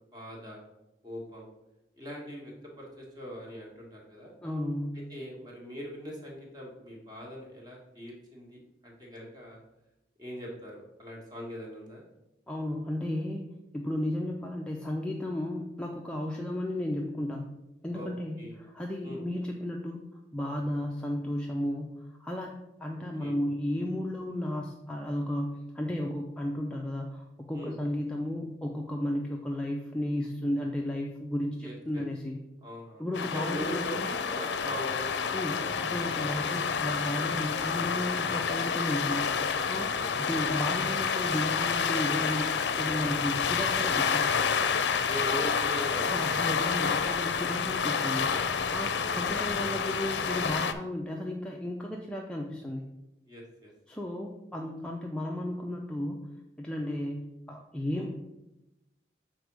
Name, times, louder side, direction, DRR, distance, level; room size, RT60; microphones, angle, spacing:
voice 1, 0.1-0.6 1.0-1.5 1.9-4.3 4.9-9.6 10.2-12.0 17.9-18.1 18.4-18.6 19.0-19.2 23.2-23.3 27.5-27.7 31.6-32.0 32.6-33.0 33.3-35.6 36.4-36.5 39.9-40.1 42.8-43.0 44.9-46.2 46.5-46.8 48.9-49.0 53.3-53.7 57.9-58.1, equal, 20° right, -2 dB, 1.5 m, -41 dB
voice 2, 4.4-5.0 12.5-17.5 17.8-20.0 20.3-32.4 33.0-34.1 35.3-39.3 39.7-44.3 46.1-52.9 53.9-56.2 56.6-58.1, left 1 dB, 5° left, -1 dB, 0.4 m, -34 dB
sound 1, 33.1-50.7, left 6 dB, 75° left, 0.5 m, -29 dB
6.6 x 4.3 x 4.7 m, 0.94 s
head